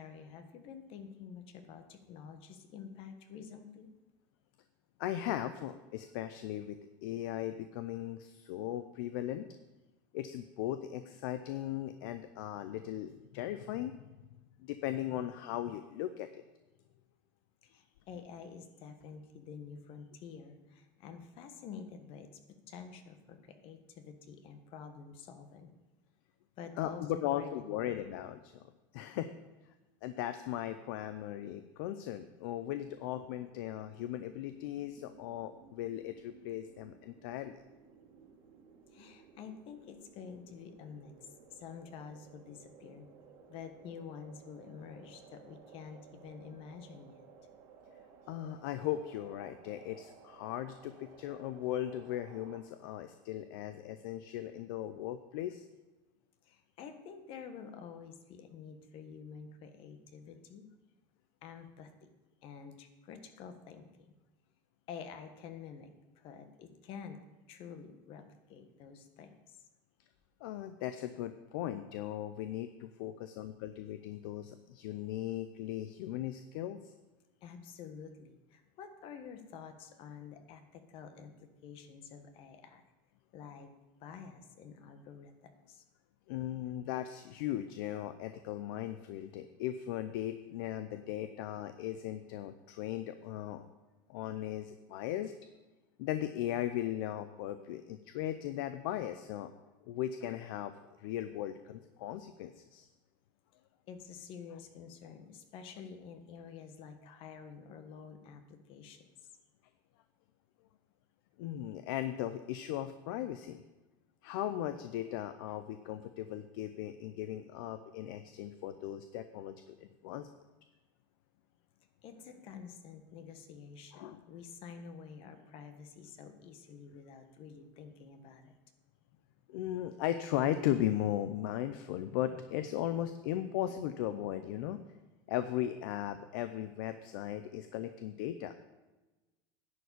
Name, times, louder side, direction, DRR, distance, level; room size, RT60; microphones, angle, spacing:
voice 1, 0.0-3.9 17.6-25.7 26.6-27.9 38.9-43.1 43.5-47.2 56.4-60.6 61.4-62.1 62.4-64.1 64.9-67.2 67.5-69.6 77.4-82.8 83.3-83.7 84.0-85.3 85.7-85.8 103.9-109.1 122.0-128.5, left 6 dB, 50° left, 8 dB, 1.3 m, -49 dB
voice 2, 5.0-9.5 10.1-14.0 14.6-16.4 26.8-29.3 30.0-37.6 48.3-55.7 70.4-76.9 86.3-93.6 94.1-95.3 96.0-99.5 99.9-100.7 101.0-102.9 111.4-113.6 114.2-120.3 123.9-124.2 129.5-134.8 135.3-138.5, left 12 dB, 75° left, 10 dB, 0.6 m, -37 dB
sound 1, 32.8-52.6, right 6 dB, 65° right, 2.0 m, -58 dB
10.5 x 4.7 x 8.2 m, 1.1 s
supercardioid pair, 115°, 11 cm